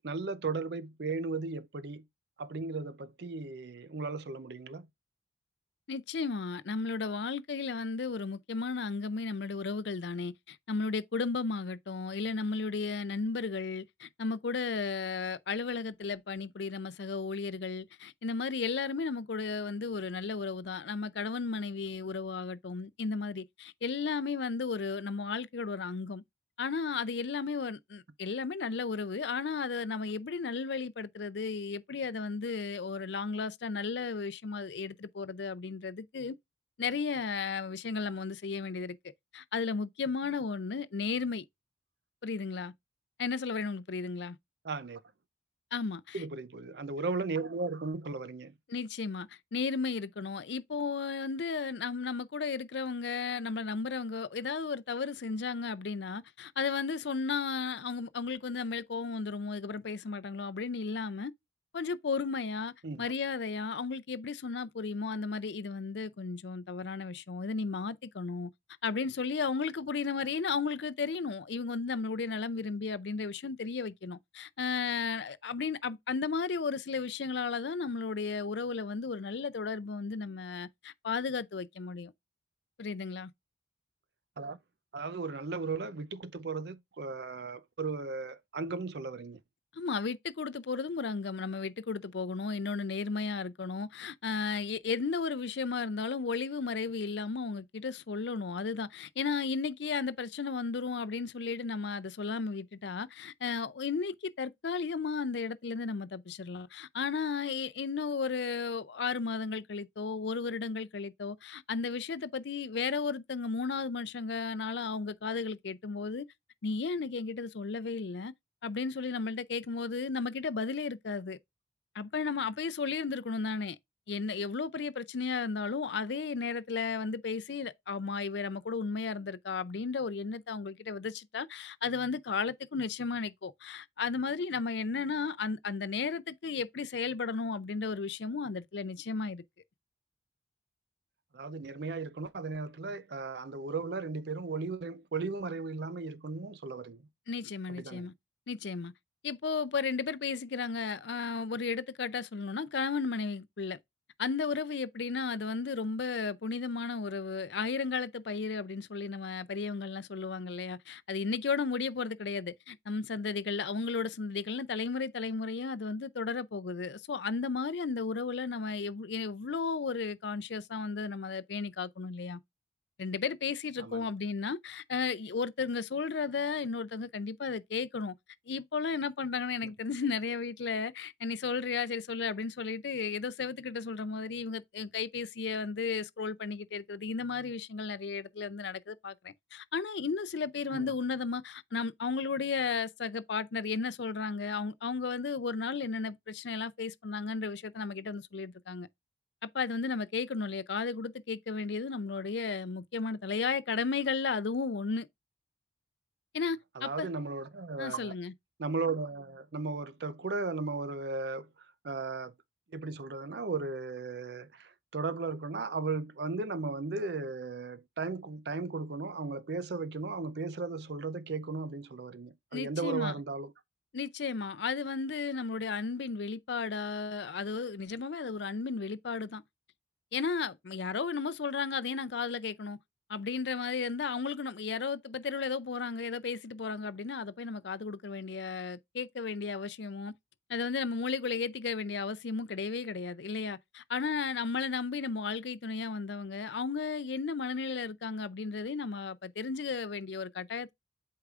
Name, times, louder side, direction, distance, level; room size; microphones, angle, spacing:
voice 1, 0.0-2.0 2.4-4.9 44.6-45.0 46.1-48.5 62.8-63.1 84.4-84.6 84.9-89.4 141.3-147.0 147.7-148.1 173.8-174.1 179.6-179.7 190.7-190.9 206.8-208.1 208.6-211.5 211.8-212.3 212.7-223.5, right 3 dB, 60° right, 0.6 m, -36 dB
voice 2, 5.9-26.2 26.6-36.4 36.8-39.0 39.3-41.4 42.2-42.7 43.2-44.4 45.7-46.2 48.7-61.3 61.7-68.5 68.8-82.1 82.8-83.3 89.7-116.3 116.6-118.3 118.6-121.4 121.9-123.8 124.1-139.4 147.3-148.1 148.5-148.9 149.2-153.8 154.2-172.4 173.0-178.1 178.5-198.9 199.4-205.1 206.3-207.1 207.8-208.3 222.5-223.1 223.9-229.4 230.1-232.8 233.1-240.1 240.5-250.7, left 5 dB, 65° left, 0.5 m, -34 dB
8.2 x 4.7 x 2.4 m
head